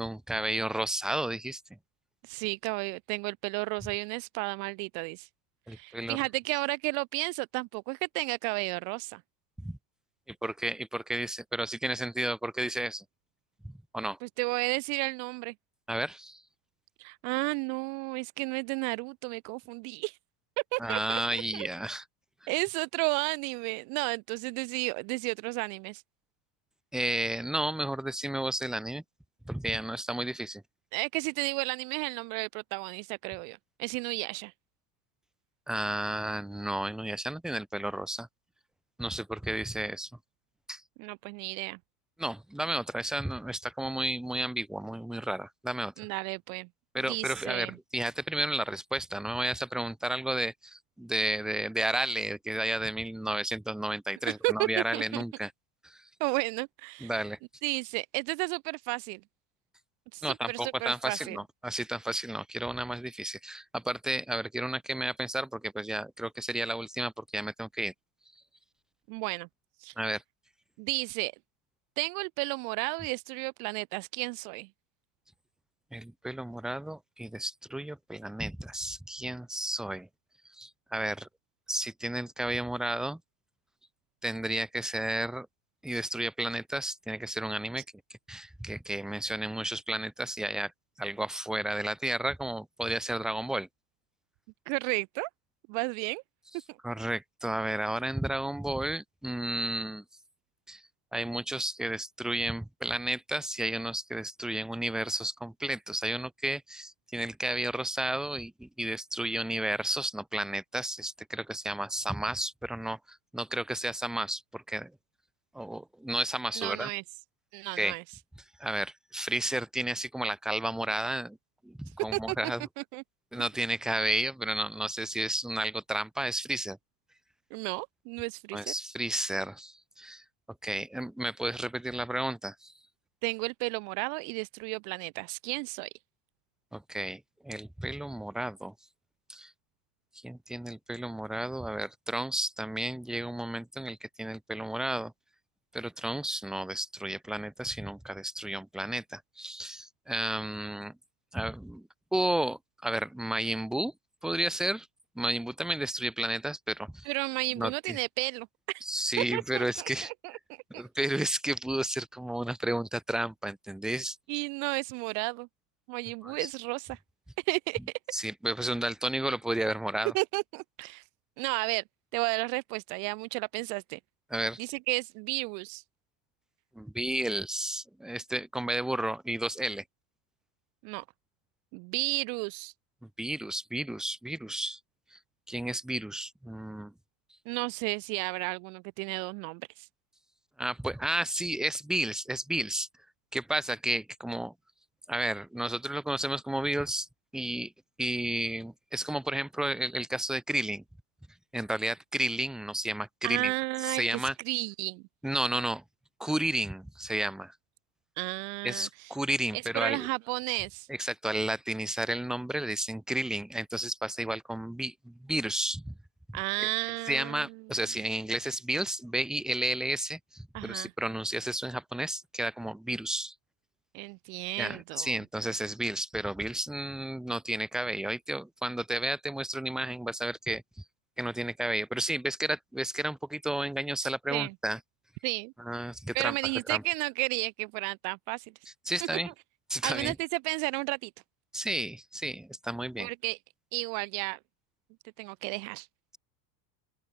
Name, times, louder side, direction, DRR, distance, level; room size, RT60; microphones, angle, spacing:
voice 1, 0.0-1.8 5.7-6.2 9.6-9.8 10.3-13.0 13.6-14.2 15.9-16.4 20.8-22.0 26.9-29.0 29.4-30.6 35.7-38.3 39.0-40.1 40.7-40.8 42.2-46.1 46.9-55.5 55.8-56.1 57.0-57.4 60.2-67.9 70.0-70.2 75.9-80.1 80.5-81.3 81.7-83.2 84.2-85.5 85.8-87.8 88.3-90.7 91.0-93.7 96.8-100.0 100.7-100.8 101.1-114.9 115.5-116.9 117.8-117.9 118.6-121.4 121.6-122.7 123.3-126.8 128.5-130.2 130.6-132.7 136.7-138.7 139.3-139.5 140.2-145.1 145.7-150.9 151.3-153.9 154.2-154.9 155.1-157.1 157.5-158.0 158.8-160.1 160.7-164.2 166.2-166.5 168.1-170.1 174.3-174.6 176.7-179.8 183.0-184.8 185.1-185.2 185.5-186.9 190.6-192.9 193.3-194.5 195.1-197.1 197.3-197.7 198.0-200.8 201.5-203.5 203.8-204.3 205.2-205.8 206.2-207.5 208.6-210.1 210.9-215.9 216.6-216.7 217.1-223.3 224.6-230.8 231.2-234.8 235.6-236.4 236.7-236.8 238.8-239.3 239.7-240.1 241.5-243.1, right 1 dB, ahead, 1.3 m, -32 dB
voice 2, 2.2-5.3 5.7-9.2 14.2-15.5 17.0-20.2 20.7-21.7 22.5-26.0 30.9-34.5 41.0-41.8 46.0-46.7 47.1-47.7 54.4-55.2 56.2-57.1 57.6-59.2 60.1-61.4 69.1-69.5 69.8-69.9 70.8-71.3 72.0-74.7 94.7-95.3 95.7-96.2 116.5-117.0 117.5-118.0 122.1-122.4 122.9-123.0 127.5-128.7 133.2-135.9 157.1-158.8 159.2-160.3 160.7-160.8 164.3-165.5 165.9-167.0 167.5-167.8 170.1-171.0 171.4-171.8 172.1-174.0 174.6-175.8 180.8-181.0 181.7-182.7 187.5-189.9 203.2-205.0 208.2-208.9 209.5-210.9 216.3-217.4 220.5-220.9 223.9-225.1 234.0-234.5 235.2-235.5 236.1-238.5 239.8-241.1 243.0-243.4 243.7-244.4 245.2-245.9, right 36 dB, 40° right, 0.7 m, -33 dB
open air
cardioid pair, 175°, 49 cm